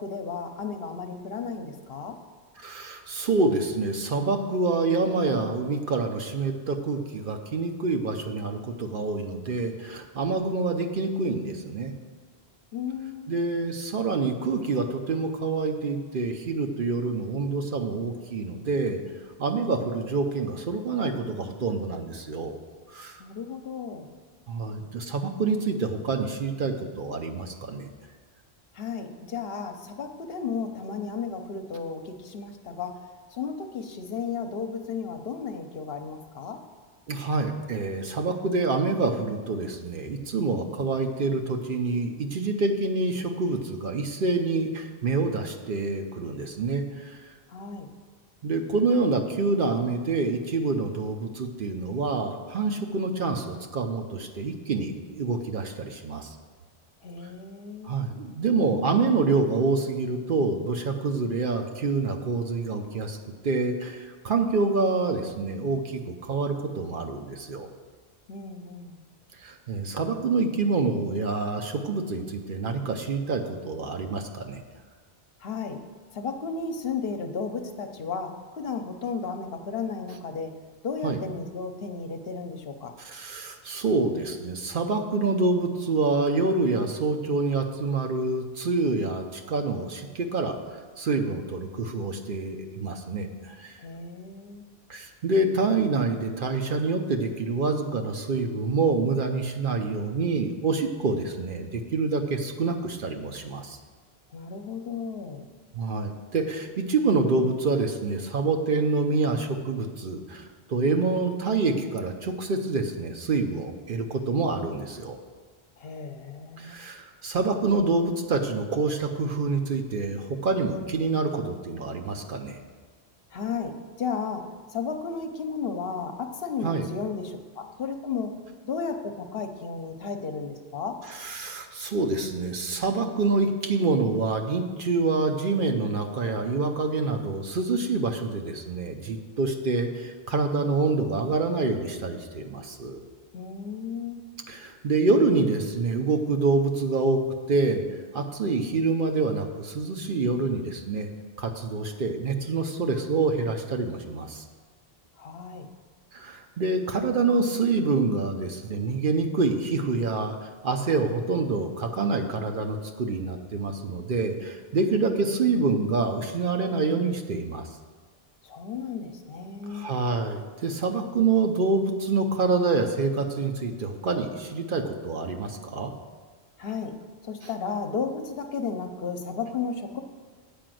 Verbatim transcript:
では雨があまり降らないんですか？そうですね。砂漠は山や海からの湿った空気が来にくい場所にあることが多いので、雨雲ができにくいんですね。うーん、で、さらに空気がとても乾いていて、昼と夜の温度差も大きいので、雨が降る条件が揃わないことがほとんどなんですよ。なるほど。はい。で、砂漠について他に知りたいことはありますかね。はい。じゃあ、砂漠でもたまに雨が降るとお聞きしましたが、その時自然や動物にはどんな影響がありますか？はい、えー砂漠で雨が降るとですね、いつもは乾いている土地に一時的に植物が一斉に芽を出してくるんですね。はい。で、このような急な雨で一部の動物っていうのは繁殖のチャンスをつかもうとして一気に動き出したりします。へえ。はい。でも雨の量が多すぎると土砂崩れや急な洪水が起きやすくて、環境がですね、大きく変わることもあるんですよ。うんうん。えー砂漠の生き物や植物について何か知りたいことはありますかね。はい。砂漠に住んでいる動物たちは、普段ほとんど雨が降らない中で、どうやっはい。て水を手に入れてるんでしょうか？そうですね。砂漠の動物は夜や早朝に集まる露や地下の湿気から水分を取る工夫をしていますね。へえ。で、体内で代謝によってできるわずかな水分も無駄にしないように、おしっこをですね、できるだけ少なくしたりもします。なるほど。はい。で、一部の動物はですね、サボテンの実や植物と獲物の体液から直接ですね、水分を得ることもあるんですよ。へえ。砂漠の動物たちのこうした工夫について、他にも気になることっていうのはありますかね。はい。じゃあ、砂漠の生き物は暑さにもはい。強いんでしょうか？それとも、どうやって高い気温に耐えてるんですか？そうですね。砂漠の生き物は日中は地面の中や岩陰など涼しい場所でですね、じっとして体の温度が上がらないようにしたりしています。うーん。で、夜にですね、動く動物が多くて、暑い昼間ではなく涼しい夜にですね、活動して熱のストレスを減らしたりもします。はい。で、体の水分がですね、逃げにくい皮膚や汗をほとんどかかない体の作りになってますので、できるだけ水分が失われないようにしています。そうなんですね。はい。で、砂漠の動物の体や生活について他に知りたいことはありますか？はい。そしたら、動物だけでなく、砂漠の植物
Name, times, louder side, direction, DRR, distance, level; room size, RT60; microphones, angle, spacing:
voice 1, 0.0-2.2 12.7-13.4 23.2-24.1 28.7-33.0 33.3-36.6 47.5-47.9 57.0-57.9 68.3-69.0 75.4-75.8 76.1-80.6 80.8-82.9 93.8-94.6 104.3-105.4 115.8-116.8 123.3-124.4 124.7-128.3 128.6-131.0 143.3-144.2 155.2-155.7 168.4-169.9 176.6-176.9 177.2-180.0, left 5 dB, 65° left, 6 dB, 0.9 m, -33 dB
voice 2, 2.6-11.9 13.3-19.0 19.4-22.6 22.9-23.2 24.5-27.9 37.1-47.2 48.4-56.3 57.8-63.2 63.4-67.7 69.4-74.6 81.0-81.2 83.0-93.8 94.9-103.8 105.7-115.2 116.6-122.6 126.6-126.9 131.1-143.0 144.5-147.2 147.5-147.8 148.1-151.1 151.4-154.4 156.1-167.7 169.7-175.9, right 3 dB, 55° right, 5 dB, 0.9 m, -27 dB
8.8 x 5.0 x 7.7 m, 1.5 s
omnidirectional pair, 1.1 m